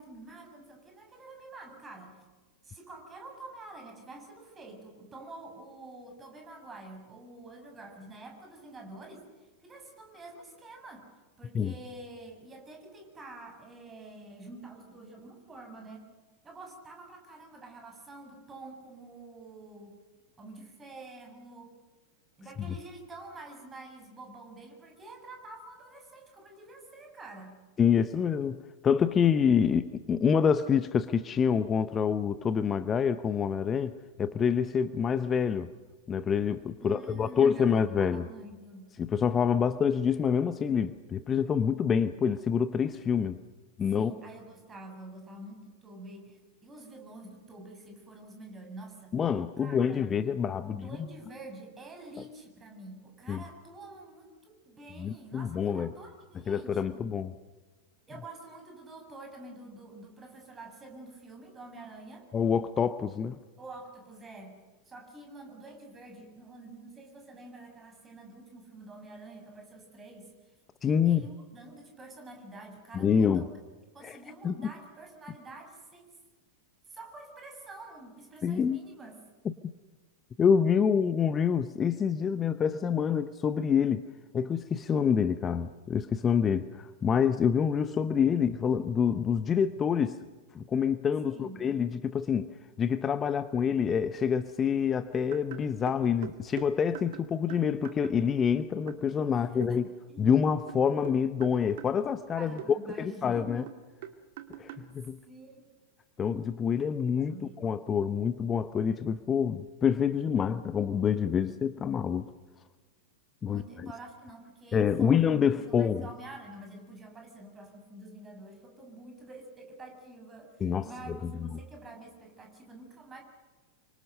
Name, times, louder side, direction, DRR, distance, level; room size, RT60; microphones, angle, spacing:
voice 1, 0.0-2.2 2.6-11.1 11.4-16.1 16.4-20.0 20.4-21.7 22.4-27.6 36.8-38.9 43.8-49.2 49.6-50.1 50.7-57.0 58.1-62.3 63.6-64.6 64.9-70.5 71.0-73.5 73.9-76.1 76.9-79.2 91.3-91.6 99.3-100.2 102.4-103.7 105.3-105.6 107.3-107.7 113.5-115.2 115.6-123.2, right 2 dB, 20° right, 3 dB, 7.1 m, -48 dB
voice 2, 27.8-35.7 36.1-38.2 39.0-43.4 43.8-44.1 49.1-50.8 53.3-53.4 55.0-55.9 56.5-57.3 62.3-63.4 70.8-71.2 72.9-73.4 74.0-74.2 74.4-74.5 78.4-78.8 79.4-79.7 80.4-84.0 84.3-90.2 90.5-92.5 92.8-99.8 100.2-102.6 103.0-103.6 104.6-105.2 106.2-112.3 113.4-113.6 114.7-116.1 120.6-121.5, left 7 dB, 25° left, 13 dB, 0.9 m, -27 dB
Guatemalan Drum, 95.3-98.5 98.9-99.1 99.6-99.7 100.3-102.0 102.6-102.7 103.7-104.9, right 12 dB, 50° right, 2.1 m, -44 dB
28.5 x 25.0 x 6.7 m, 1.3 s
figure-of-eight pair, 90°, 0 cm